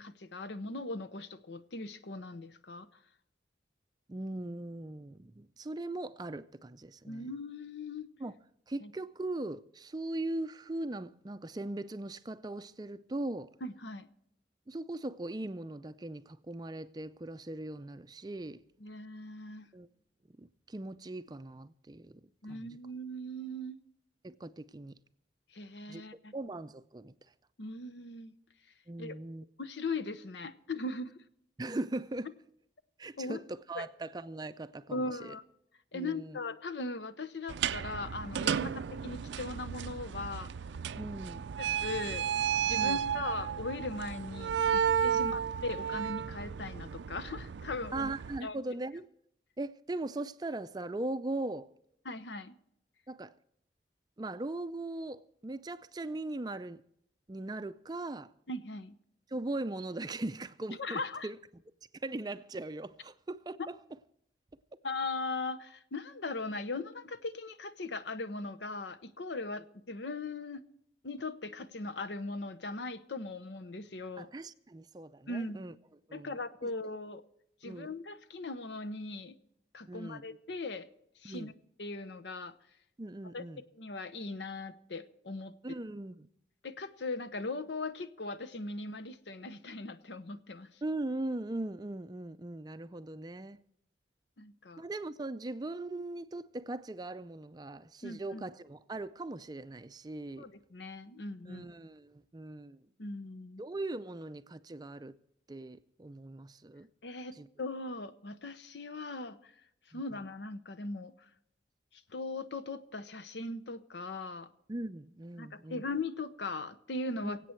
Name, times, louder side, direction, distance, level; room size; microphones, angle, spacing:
voice 1, 0.0-2.9 7.1-8.1 8.8-8.9 13.6-14.1 18.8-19.7 22.4-23.8 25.5-26.3 27.6-28.3 29.0-29.2 29.6-31.2 33.2-33.4 33.7-33.9 34.9-35.4 35.9-40.5 41.6-42.3 42.6-48.1 48.4-48.6 52.0-52.6 58.5-58.9 60.8-61.3 64.8-70.6 71.0-74.3 75.3-75.6 76.1-77.2 77.6-79.3 79.7-80.9 81.2-81.5 81.8-82.5 83.3-83.4 83.7-85.8 86.6-90.8 94.4-94.8 98.0-98.4 100.4-101.7 103.0-103.6 107.0-109.5 109.9-111.3 111.9-114.5 115.4-117.4, left 2 dB, 75° left, 0.8 m, -39 dB
voice 2, 4.1-7.3 8.2-8.3 8.7-13.5 14.7-18.6 19.7-19.9 20.4-22.2 22.5-22.7 24.2-25.0 25.9-26.0 26.3-27.1 28.9-29.4 31.6-32.3 33.0-35.4 35.9-36.4 40.9-41.4 42.7-43.0 47.9-49.1 49.6-51.7 53.1-53.3 54.2-56.8 57.3-58.3 59.3-61.4 62.0-63.7 74.2-75.7 76.1-76.4 76.6-76.7 77.6-77.9 79.9-80.2 81.2-81.5 83.0-83.6 85.6-86.3 90.8-93.6 94.8-100.5 101.4-102.8 103.6-105.2 105.5-106.9 107.4-107.5 109.9-110.0 114.7-115.8 117.2-117.4, right 2 dB, 20° right, 0.4 m, -39 dB
sound 1, 37.5-48.4, right 8 dB, 85° right, 0.4 m, -33 dB
24.0 x 8.3 x 4.5 m
head